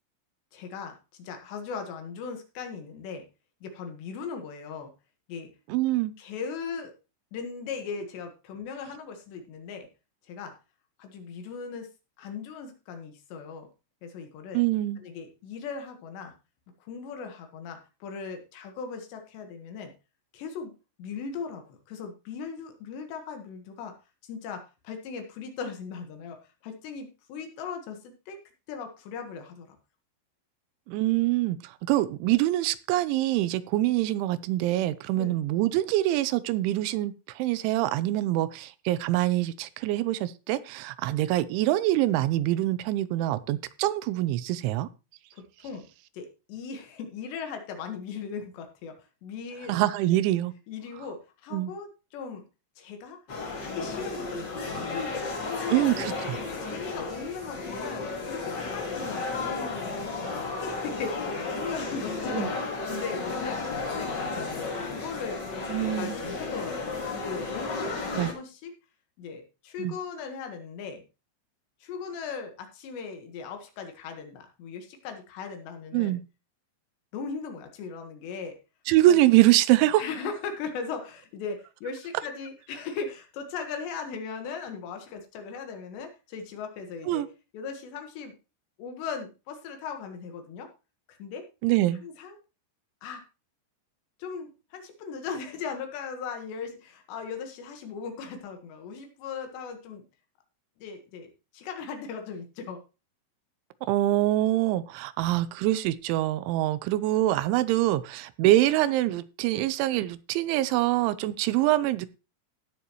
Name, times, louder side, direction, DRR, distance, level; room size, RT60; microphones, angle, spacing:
voice 1, 0.5-3.3 3.6-4.9 5.3-5.5 6.2-6.9 7.3-9.9 10.3-10.5 11.0-11.9 12.2-13.7 14.0-14.6 15.0-16.3 16.8-19.9 20.3-20.7 21.0-23.9 24.2-26.4 26.6-28.4 28.7-29.8 35.2-35.4 45.3-45.9 46.1-49.0 49.2-49.8 50.7-52.5 52.8-53.2 53.6-54.5 54.9-65.4 65.9-68.8 69.2-71.0 71.8-76.2 77.1-78.6 79.1-79.2 80.0-87.2 87.5-88.4 88.8-90.7 91.1-91.5 92.0-92.4 93.0-93.2 94.2-100.0 100.8-102.8, left 5 dB, 70° left, 5 dB, 3.5 m, -38 dB
voice 2, 5.7-6.1 14.5-15.0 30.9-44.9 49.7-50.5 51.5-51.7 55.7-56.4 62.3-62.5 65.7-66.2 68.1-68.3 69.8-69.9 75.9-76.2 78.9-80.0 87.1-87.3 91.6-92.0 103.9-112.1, right 15 dB, 85° right, 16 dB, 3.1 m, -25 dB
sound 1, 53.3-68.3, left 3 dB, 45° left, 1.4 m, -33 dB
16.5 x 7.1 x 3.0 m, 0.30 s
omnidirectional pair, 5.3 m